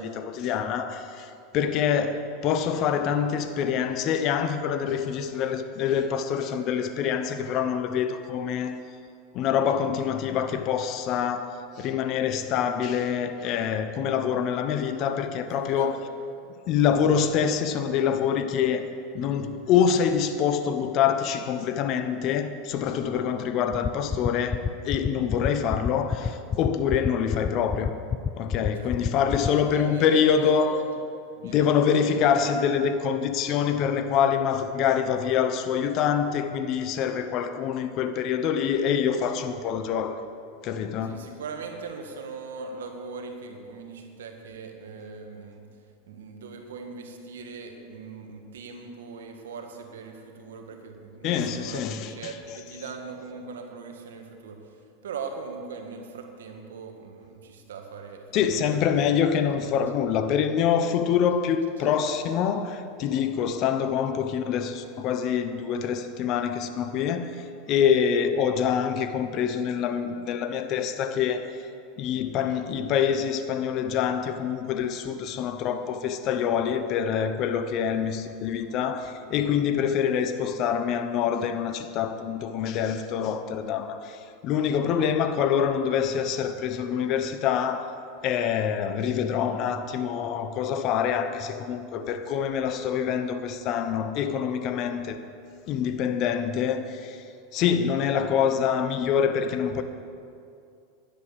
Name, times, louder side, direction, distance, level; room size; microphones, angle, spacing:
voice 1, 0.0-8.8 9.3-16.0 16.7-18.9 19.1-28.0 28.4-30.8 31.4-40.2 40.6-41.2 51.2-52.6 58.3-71.5 72.0-87.9 88.2-95.3 95.7-97.2 97.5-99.8, left 8 dB, 45° left, 0.9 m, -25 dB
sound 1, 23.7-29.7, left 7 dB, 25° left, 0.4 m, -26 dB
voice 2, 29.4-30.8 31.4-32.2 41.0-45.6 46.1-54.6 55.0-59.3, right 5 dB, 90° right, 1.7 m, -40 dB
11.0 x 10.0 x 6.9 m
supercardioid pair, 120°, 0 cm